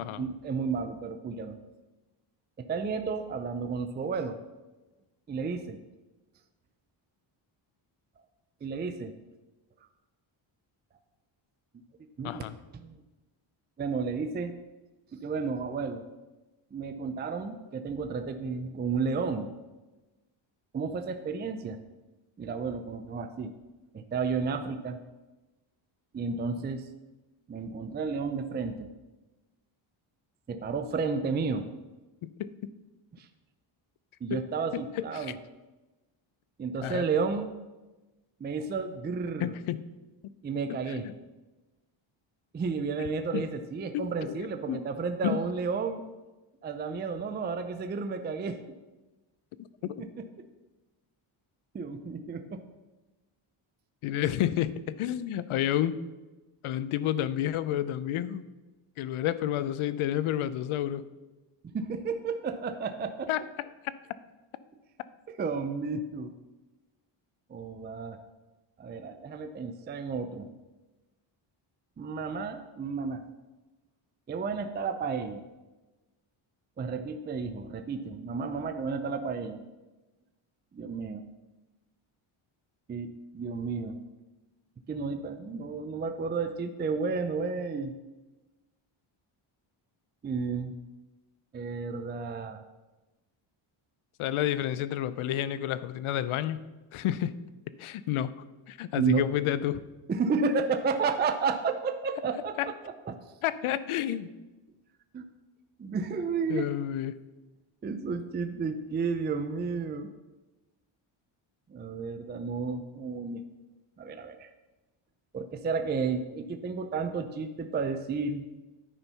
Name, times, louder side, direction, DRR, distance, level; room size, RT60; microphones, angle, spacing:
voice 1, 0.0-1.6 2.6-4.4 5.3-5.8 8.6-9.1 12.2-12.4 12.7-13.0 13.8-14.5 15.1-16.0 16.7-19.5 20.7-21.8 22.4-23.5 23.9-25.0 26.1-26.8 27.5-28.9 30.5-31.7 33.2-33.3 34.2-35.3 36.6-37.5 38.4-39.5 40.4-41.1 42.5-46.0 46.6-48.6 50.0-50.2 51.7-52.6 61.6-63.3 65.4-66.3 67.5-68.2 68.8-70.5 72.0-73.2 74.3-75.4 76.8-79.6 80.7-81.2 82.9-84.0 84.9-87.9 90.2-90.7 91.5-92.6 99.0-99.2 100.1-103.2 105.1-105.3 105.8-106.7 107.8-110.1 111.7-113.4 114.0-114.5 115.3-118.4, right 5 dB, 20° right, 8 dB, 0.4 m, -32 dB
voice 2, 12.2-12.6 32.2-32.5 34.3-34.4 34.7-35.3 36.8-37.1 39.4-39.8 40.7-41.1 43.0-43.1 43.3-43.4 43.9-44.8 45.2-45.4 49.6-50.1 54.0-56.0 56.6-58.4 59.0-61.0 63.3-63.4 94.2-96.7 96.9-97.3 97.8-98.3 98.7-99.8 102.6-102.7 103.4-104.3 106.5-107.1, left 12 dB, 80° left, 15 dB, 0.6 m, -30 dB
9.9 x 4.5 x 5.5 m, 1.1 s
cardioid pair, 125°, 49 cm